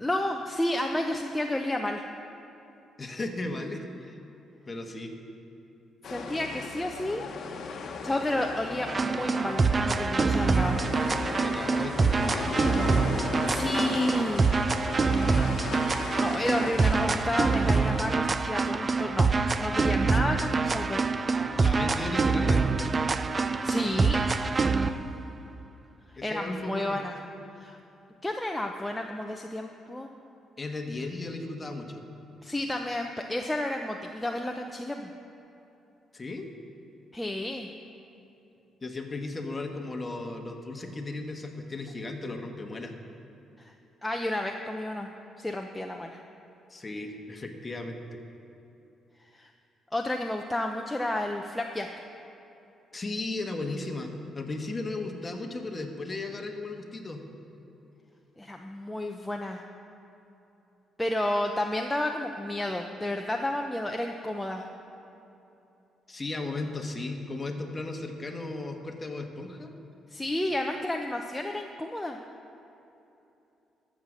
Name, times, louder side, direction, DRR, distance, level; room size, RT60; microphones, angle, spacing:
voice 1, 0.0-2.0 6.0-7.2 8.0-10.8 13.5-14.4 16.2-21.0 23.6-24.3 26.2-27.2 27.6-27.8 28.2-30.1 32.4-35.1 37.1-37.7 43.6-43.7 44.0-46.2 49.3-49.5 49.9-51.9 58.4-59.6 61.0-64.6 70.1-72.2, left 1 dB, 10° left, 3 dB, 0.7 m, -31 dB
voice 2, 3.0-4.2 4.7-5.1 11.4-12.9 20.1-20.6 21.6-22.9 26.2-27.0 30.6-32.0 36.1-36.5 38.8-42.9 46.7-48.2 52.9-57.2 66.1-69.7, left 2 dB, 25° left, 3 dB, 1.4 m, -36 dB
sound 1, 6.0-18.0, left 4 dB, 60° left, 1.1 m, -37 dB
sound 2, 8.9-25.0, right 4 dB, 30° right, 0.5 m, -25 dB
13.5 x 7.5 x 6.4 m, 2.9 s
cardioid pair, 90°, 0 cm